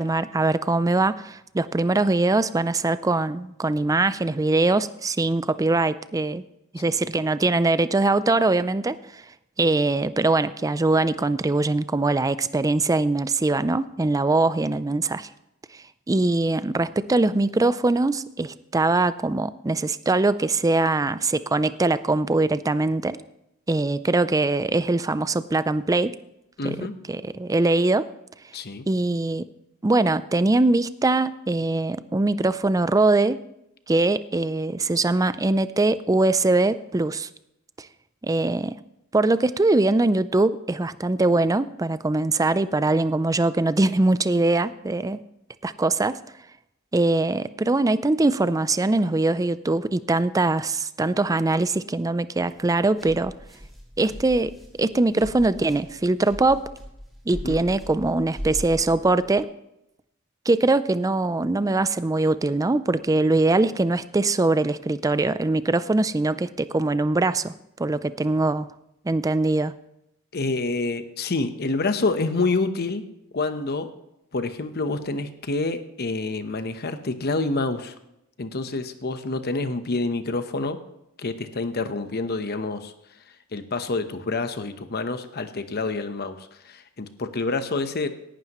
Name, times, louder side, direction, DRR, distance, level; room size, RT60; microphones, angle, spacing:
voice 1, 0.0-6.4 6.7-9.2 9.6-15.3 15.7-23.2 23.7-26.1 26.6-28.1 28.9-29.5 29.8-33.4 33.9-37.3 37.8-37.9 38.2-38.8 39.1-45.2 45.6-46.2 46.9-53.3 54.0-54.5 54.8-56.6 57.3-59.5 60.5-68.7 69.0-69.7, right 2 dB, 15° right, 14 dB, 0.4 m, -22 dB
voice 2, 26.6-26.9 28.5-28.9 57.4-57.6 70.3-73.0 73.3-73.9 74.3-77.9 78.4-80.8 81.2-82.9 83.5-88.2, left 3 dB, 45° left, 9 dB, 0.9 m, -27 dB
sound 1, 52.5-59.4, equal, ahead, 2.7 m, -39 dB
17.5 x 11.5 x 3.0 m, 0.85 s
head